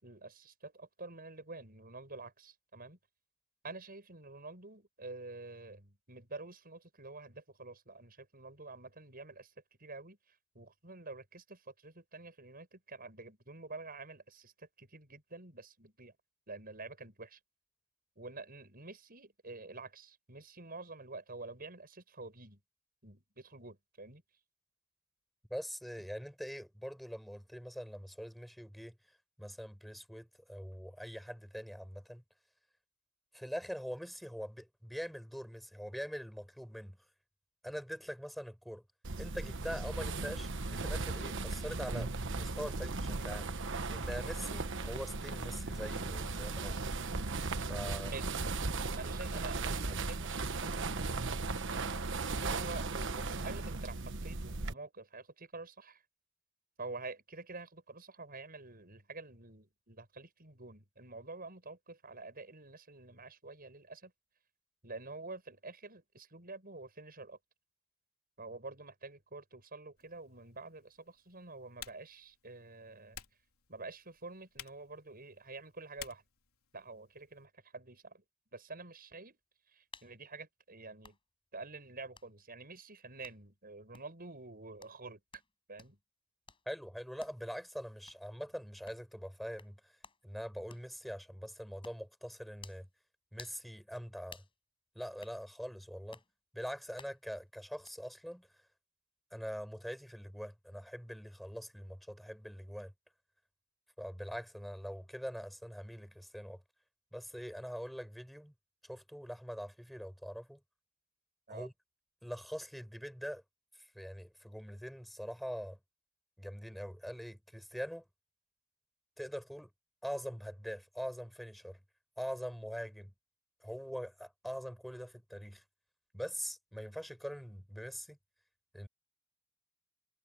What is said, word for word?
الاسيستات اكتر من الاجوان، رونالدو العكس. تمام. انا شايف ان رونالدو آه متبروز في نقطه اللي هو هداف وخلاص. لا، انا شايف رونالدو عامه بيعمل اسيستات كتير قوي، وخصوصا لو ركزت في فترته التانية في اليونايتد كان عند- بدون مبالغه عامل اسيستات كتير جدا بس بتضيع لان اللعيبه كانت وحشه. وميسي آه العكس، ميسي معظم الوقت هو لو بيعمل اسيست فهو بيجي بيدخل جول، فاهمني؟ بس يعني انت ايه برضو لما قلت لي مثلا لما سواريز مشي وجي مثلا بريس ويت او اي حد تاني عامة، في الاخر هو ميسي هو بي- بيعمل دور ميسي، هو بيعمل المطلوب منه. انا اديت لك مثلا الكوره، انت جبتها او ما جبتهاش، دي في الاخر ايه اثرت على مستوى الفريق بشكل عام، لان ميسي هو ستيل ميسي زي زي ما انا قلت. ف حلو. انا شايف انا هو اقل من لو حطيته في موقف هياخد فيه قرار صح، فهو هي... كده كده هياخد القرار صح وهيعمل الحاجة ال- اللي هتخليك تجيب جون. الموضوع بقى متوقف على أداء الناس اللي معاه شوية للأسف، لأن هو في الآخر أسلوب لعبه هو فينيشر أكتر، فهو برضو محتاج الكور توصل له كده. ومن بعد الإصابة خصوصا هو ما بقاش آه ما بقاش في فورمة إن هو برضو إيه هيعمل كل حاجة لوحده. لا، هو كده كده محتاج حد يساعده، بس أنا مش شايف إن دي حاجة ت- يعني تقلل من لعبه خالص. يعني ميسي فنان، آه، رونالدو خارق، فاهم؟ حلو حلو. لا بالعكس، انا مش عامه مش عايزك تبقى فاهم ان انا بقول ميسي عشان بس الموضوع مقتصر ان ميسي امتع. لا لا خالص والله. بالعكس انا ك... كشخص اصلا انا متعتي في الاجوان، انا احب اللي يخلص لي الماتشات، احب الاجوان. فبالعكس انا لو كده انا اصلا هميل لكريستيانو اكتر. بس ايه، انا هقول لك فيديو شفته لاحمد عفيفي لو تعرفه. هو اه. لخص لي الديبيت ده في يعني في جملتين الصراحه جامدين قوي. قال ايه؟ كريستيانو تقدر تقول اعظم هداف، اعظم فينيشر، اعظم مهاجم، هو اعظم كل ده في التاريخ، بس ما ينفعش يقارن بميسي.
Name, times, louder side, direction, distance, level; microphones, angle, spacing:
voice 1, 0.0-3.0 3.6-9.5 9.8-10.2 10.5-16.1 16.5-17.4 18.2-22.6 23.0-24.2 48.1-48.3 49.0-51.3 52.3-56.0 56.8-64.1 64.8-67.4 68.4-73.2 73.7-76.2 76.7-78.2 78.5-79.4 79.7-81.2 81.5-85.2 85.7-86.0 111.5-111.7, right 3 dB, 45° right, 7.5 m, -48 dB
voice 2, 25.5-29.0 29.4-32.2 33.3-37.0 37.6-38.8 39.2-42.1 42.4-43.5 43.9-46.8 47.7-48.1 86.7-89.8 90.2-92.9 93.3-94.4 95.0-96.2 96.5-98.5 99.3-102.9 104.0-106.6 107.1-108.5 108.8-110.6 111.5-111.7 112.2-113.4 113.9-115.8 116.4-118.0 119.2-119.7 120.0-121.8 122.2-123.1 123.6-125.6 126.1-128.2 128.7-128.9, equal, ahead, 6.8 m, -43 dB
sound 1, 39.0-54.7, right 3 dB, 60° right, 1.3 m, -37 dB
Typing, 70.0-77.5, left 10 dB, 85° left, 3.9 m, -55 dB
sound 2, 79.9-80.1 81.0-81.2 82.1-82.3 83.2-83.4 83.9-84.1 84.8-85.0 85.3-85.5 85.8-86.0 86.5-86.6 87.2-87.4 88.1-88.2 88.9-89.0 89.6-89.7 90.0-90.2 90.7-90.9 91.8-92.1 92.6-92.9 93.4-93.6 94.3-94.5 95.2-95.4 96.1-96.3 97.0-97.2 97.9-98.0, left 5 dB, 25° left, 8.0 m, -54 dB
head